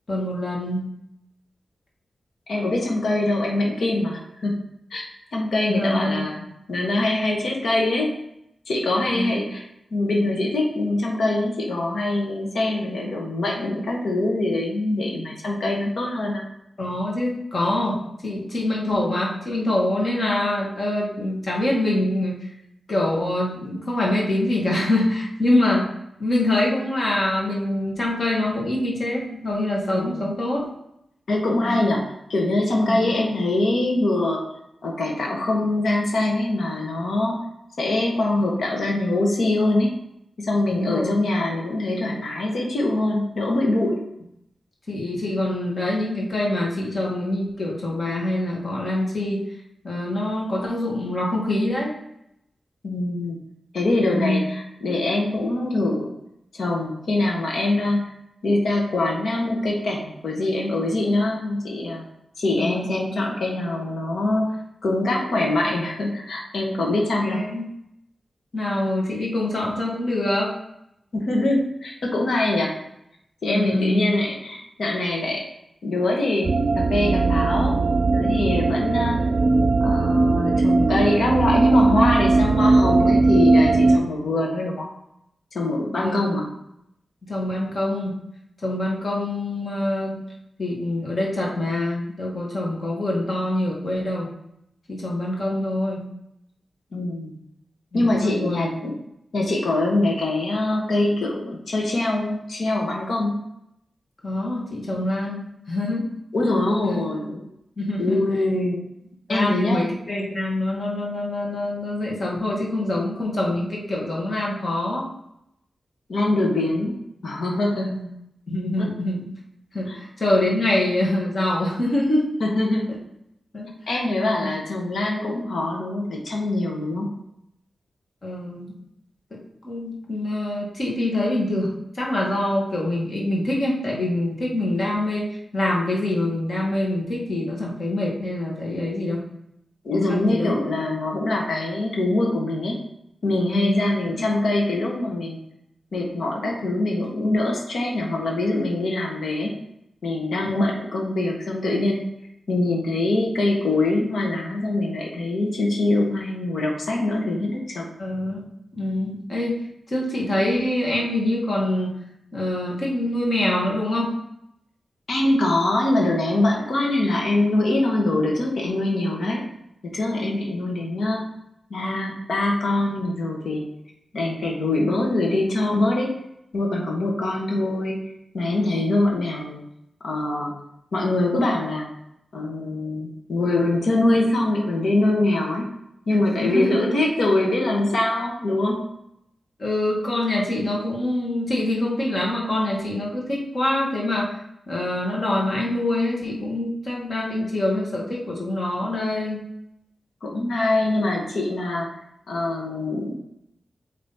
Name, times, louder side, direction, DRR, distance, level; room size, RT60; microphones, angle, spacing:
voice 1, 0.1-0.8 5.7-6.3 9.1-9.3 16.8-22.4 22.9-25.9 26.2-30.7 31.6-31.9 32.9-33.0 40.7-41.2 44.9-49.4 49.8-52.0 54.1-54.4 62.6-62.7 66.9-67.6 68.5-70.5 73.4-74.1 86.0-86.2 87.2-88.2 88.6-90.3 90.6-94.3 94.9-96.1 97.9-98.8 104.2-106.1 106.8-107.0 107.8-108.2 109.3-115.1 117.7-118.1 118.5-119.2 119.7-122.3 122.9-123.0 123.5-123.7 124.3-124.5 128.2-128.7 129.3-135.3 135.5-139.2 139.9-140.5 143.5-144.3 150.4-150.7 158.0-158.4 158.7-161.9 162.3-164.2 171.8-172.0 186.4-186.8 189.6-194.3 194.7-199.4, left 1 dB, 40° left, -3 dB, 1.8 m, -25 dB
voice 2, 2.5-4.6 4.9-5.0 5.3-8.1 8.7-9.6 9.9-16.4 29.9-30.2 31.3-34.4 34.8-37.4 37.8-40.0 40.4-44.0 52.8-53.4 53.7-56.1 56.5-58.1 58.4-62.0 62.4-64.5 64.8-67.4 71.1-72.8 73.4-75.4 75.8-77.8 78.1-79.3 79.8-84.9 85.5-86.5 96.9-97.3 97.9-99.0 99.3-103.4 106.3-107.4 108.0-108.8 109.3-109.8 116.1-117.9 118.8-118.9 119.9-120.0 122.4-122.9 123.9-127.2 139.8-142.8 143.2-145.4 145.9-149.5 150.0-152.0 152.5-157.9 165.1-169.4 169.8-171.2 171.7-173.6 174.1-176.1 176.5-178.0 178.3-179.6 180.0-180.5 180.9-181.9 182.3-185.6 186.1-188.8 200.2-201.9 202.3-203.1, left 2 dB, 65° left, -1 dB, 1.4 m, -23 dB
sound 1, 76.4-84.0, right 3 dB, 45° right, 0.4 m, -18 dB
8.0 x 3.1 x 4.2 m, 0.79 s
wide cardioid pair, 170°, 0 cm